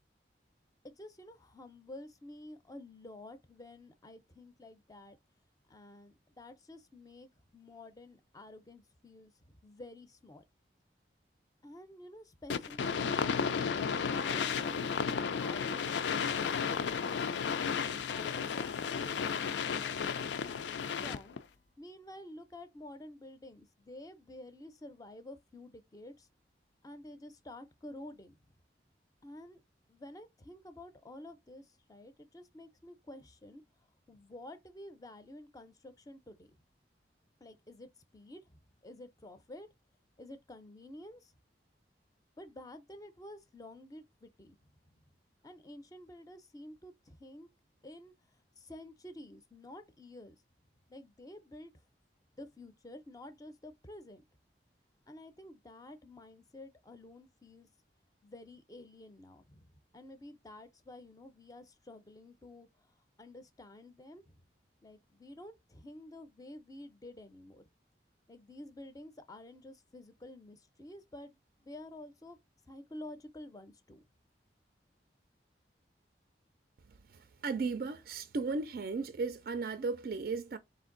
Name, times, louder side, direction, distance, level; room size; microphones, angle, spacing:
voice 1, 0.8-5.2 5.7-10.4 11.6-13.2 14.1-17.3 17.7-21.4 21.8-26.3 26.8-28.4 29.2-29.6 29.9-33.6 34.1-36.5 37.4-39.7 40.2-41.3 42.4-45.0 45.4-47.5 47.8-48.1 48.6-50.4 50.9-51.7 52.4-54.2 55.1-57.7 58.2-62.7 63.2-64.4 64.8-67.7 68.3-71.4 71.6-72.4 72.7-74.0, left 1 dB, 20° left, 0.5 m, -51 dB
sound 1, 12.5-21.4, left 6 dB, 90° left, 0.4 m, -33 dB
voice 2, 77.1-80.6, right 4 dB, 55° right, 0.4 m, -35 dB
4.2 x 2.6 x 3.7 m
head